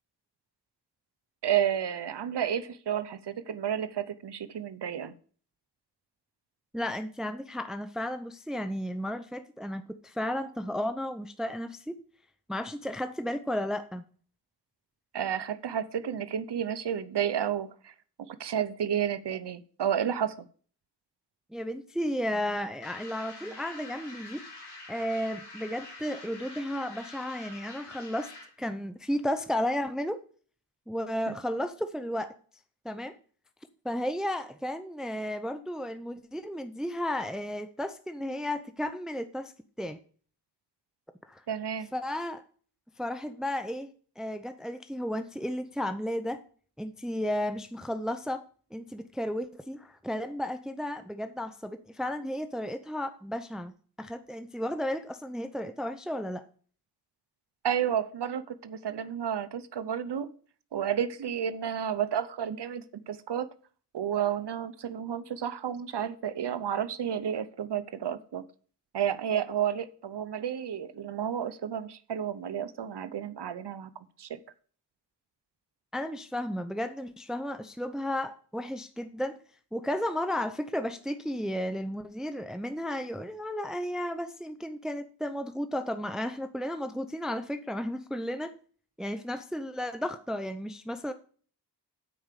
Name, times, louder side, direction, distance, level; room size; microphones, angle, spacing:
voice 1, 1.4-5.1 15.1-17.9 18.3-20.5 31.3-31.4 41.5-41.9 57.6-60.3 60.7-63.5 63.9-68.4 68.9-73.9 74.2-74.4, right 9 dB, 80° right, 0.7 m, -31 dB
voice 2, 6.7-12.0 12.5-14.0 21.5-24.4 24.9-28.3 28.6-30.2 30.9-32.4 32.8-33.1 33.8-39.5 39.8-40.0 41.2-41.4 41.9-42.4 43.0-46.4 46.8-48.4 48.7-53.7 54.0-56.5 75.9-79.4 79.7-88.5 89.0-91.1, left 1 dB, ahead, 0.6 m, -33 dB
sound 1, 22.8-28.6, left 2 dB, 85° left, 3.1 m, -46 dB
9.3 x 4.7 x 6.6 m
wide cardioid pair, 55°, 40 cm